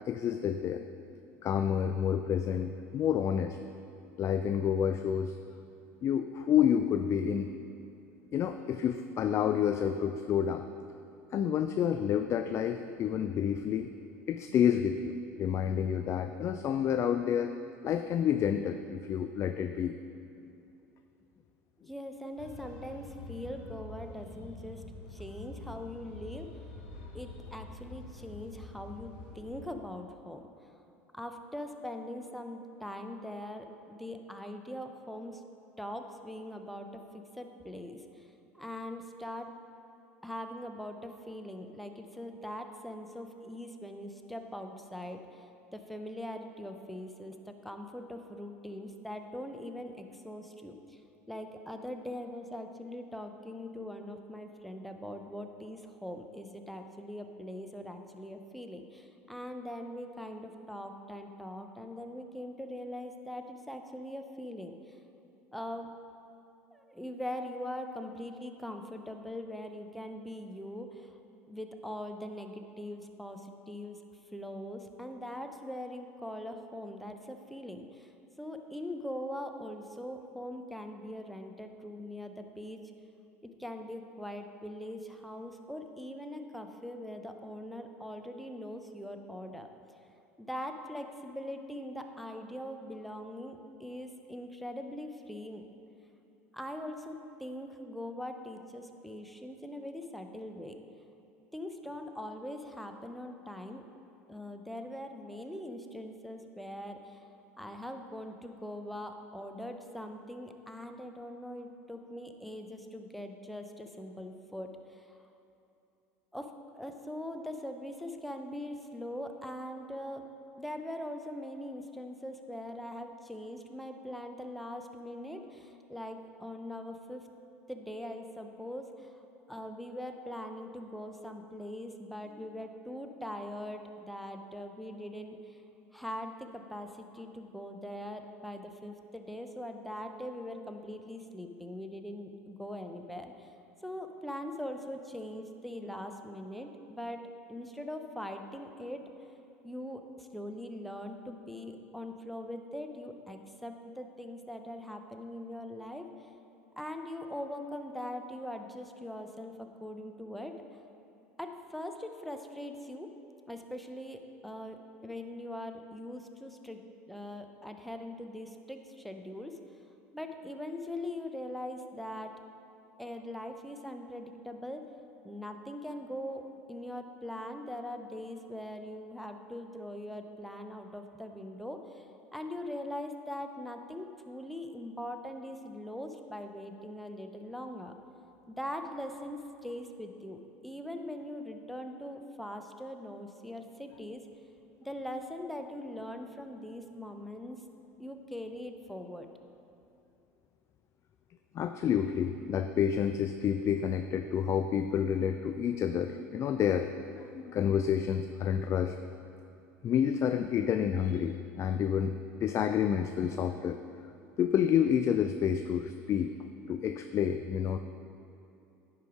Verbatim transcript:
existed there. Calmer, more present, more honest. Life in Goa shows you who you could be in, you know, if you allowed yourself to slow down. And once you have lived that life, even briefly, it stays with you, reminding you that, you know, somewhere out there, life can be gentle if you let it be. Yes, and I sometimes feel Goa doesn't just change how you live, it actually changes how you think about home. After spending some time there, the idea of home stops being about a fixed place and start having about a feeling like it's a, that sense of ease when you step outside, the familiarity of faces, the comfort of routines that don't even exhaust you. Like other day I was actually talking to one of my friend about what is home, is it actually a place or actually a feeling, and then we kind of talked and talked and then we came to realize that it's actually a feeling. uh, where you are completely comfortable, where you can be you with all the negatives, positives, flaws, and that's where you call a home. That's a feeling. So in Goa, also, home can be a rented room near the beach. It can be a quiet village house or even a cafe where the owner already knows your order. That flexibility in the idea of belonging is incredibly freeing. I also think Goa teaches patience in a very subtle way. Things don't always happen on time. Uh, there were many instances where I have gone to Goa, ordered something, and I don't know, it took me ages to get just a simple food. Of uh, so the services can be slow, and uh, there were also many instances where I have changed my plan the last minute, like on our fifth day, I suppose. Uh, we were planning to go someplace, but we were too tired that uh, we didn't had the capacity to go there by the fifth day. So at that day we were completely sleeping, we didn't go anywhere. So plans also changed the last minute, but instead of fighting it, you slowly learn to be on flow with it. You accept the things that are happening in your life and you overcome that. You adjust yourself according to it. At first it frustrates you, especially uh, when you are used to strict uh, adhering to these strict schedules, but eventually you realize that uh, life is unpredictable. Nothing can go in your plan. There are days where you have to throw your plan out of the window, and you realize that nothing truly important is lost by waiting a little longer. That lesson stays with you. Even when you return to faster, noisier cities, the lesson that you learn from these moments, you carry it forward. Absolutely. That patience is deeply connected to how people relate to each other. You know, their conversations aren't rushed, meals aren't eaten in hungry, and even disagreements feel softer. People give each other space to speak, to explain, you know,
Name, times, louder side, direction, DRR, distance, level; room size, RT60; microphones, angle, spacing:
voice 1, 0.1-0.8 1.4-3.6 4.2-5.4 6.0-7.5 8.3-10.7 11.3-13.9 14.3-17.5 17.8-19.9 201.5-209.0 209.8-213.8 214.4-216.3 216.7-217.8, left 8 dB, 40° left, 8 dB, 0.3 m, -29 dB
voice 2, 21.9-24.8 25.1-26.5 27.1-30.5 31.1-35.4 35.8-38.3 38.5-39.5 40.2-51.0 51.3-65.0 65.5-65.9 66.7-71.2 71.5-74.0 74.3-78.1 78.4-82.8 83.4-89.7 90.4-95.7 96.5-100.8 101.5-103.8 104.3-107.2 107.6-115.2 116.3-120.3 120.6-127.3 127.7-129.2 129.5-135.6 135.9-143.5 143.8-147.2 147.5-149.0 149.6-156.1 156.8-160.5 161.4-163.1 163.5-166.8 167.1-169.6 170.1-172.3 173.0-174.8 175.2-187.9 188.5-194.3 194.8-197.6 198.0-199.3, left 1 dB, ahead, 5 dB, 0.7 m, -42 dB
sound 1, 22.4-29.7, left 3 dB, 65° left, 1.7 m, -46 dB
10.0 x 4.8 x 4.9 m, 2.7 s
hypercardioid pair, 80°, 8 cm